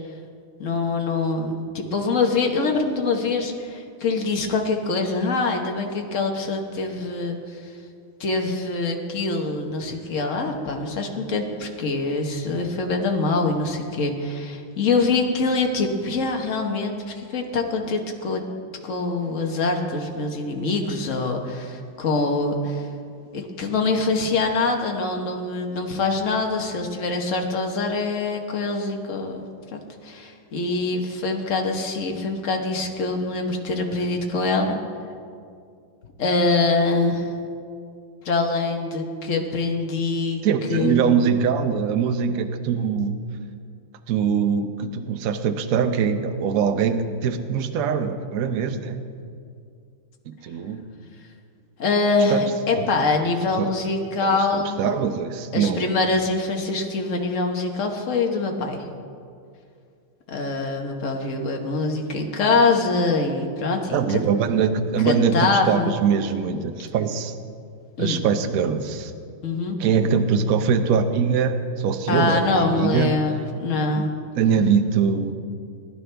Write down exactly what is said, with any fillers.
No, no, tipo, houve uma vez, eu lembro-me de uma vez que eu lhe disse qualquer coisa, ah, ainda bem que aquela pessoa teve, teve aquilo, não sei o quê, ela, ah, pá, mas estás contente porquê? Isso foi bem da mal e não sei o quê. E eu vi aquilo e eu tipo, ah, realmente, porque que eu estou contente com, com o azar dos meus inimigos ou com... Aquilo não me influencia nada, não, não, me, não me faz nada, se eles tiverem sorte ou azar é com eles e com... Pronto. E foi um bocado assim, foi um bocado isso que eu me lembro de ter aprendido com ela. Uh, para além de que aprendi... Sim, porque a nível musical, a música que tu, que tu, que tu começaste a gostar, que é, houve alguém que teve-te mostrar a primeira vez, não é? E tu... Uh, epá, a nível musical, as primeiras influências que tive a nível musical foi do meu pai. Uh, meu pai ouvia a música em casa e pronto. Ah, e a banda, a banda que tu gostavas mesmo muito, as Spice, as Spice Girls. Uhum. Quem é que te, qual foi a tua amiga social? Ah, não, amiga? É, não. Tenha dito.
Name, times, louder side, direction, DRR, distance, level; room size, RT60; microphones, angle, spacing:
voice 1, 0.6-7.6 8.2-18.4 18.8-22.9 23.3-34.8 36.2-37.3 38.2-40.4 40.7-41.0 51.8-54.8 55.5-58.8 60.3-64.2 65.0-65.9 68.0-68.3 69.4-69.8 72.1-74.1, left 3 dB, 45° left, 2 dB, 1.3 m, -24 dB
voice 2, 40.4-43.2 44.1-49.0 50.3-50.8 52.3-52.4 52.7-52.9 53.6-53.7 54.2-55.9 63.9-67.4 68.0-69.1 69.8-73.1 74.0-74.1 74.4-75.3, right 6 dB, 65° right, 8 dB, 0.9 m, -22 dB
19.5 x 11.0 x 3.4 m, 2.3 s
omnidirectional pair, 2.3 m